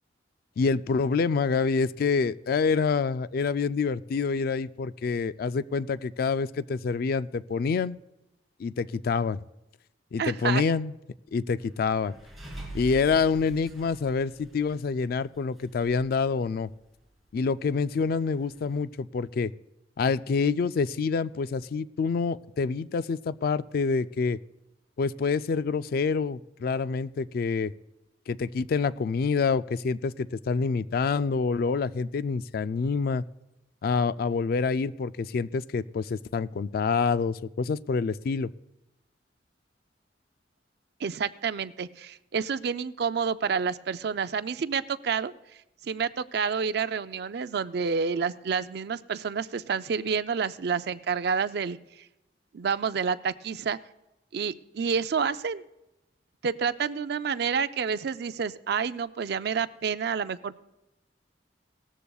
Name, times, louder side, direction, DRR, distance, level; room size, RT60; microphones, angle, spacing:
voice 1, 0.6-8.0 8.6-9.4 10.1-10.9 11.3-12.1 12.7-16.7 17.3-19.5 20.0-24.4 25.0-27.7 28.3-33.2 33.8-38.5, left 5 dB, 55° left, 15 dB, 0.3 m, -27 dB
voice 2, 10.2-10.6 41.0-45.3 45.8-51.8 52.5-53.8 54.3-55.6 56.4-60.6, right 6 dB, 65° right, 13 dB, 0.4 m, -29 dB
sound 1, 11.6-16.2 16.6-16.7 17.0-17.2 17.5-17.6 18.5-18.8, right 1 dB, ahead, 2.8 m, -44 dB
18.5 x 13.5 x 2.3 m, 0.93 s
head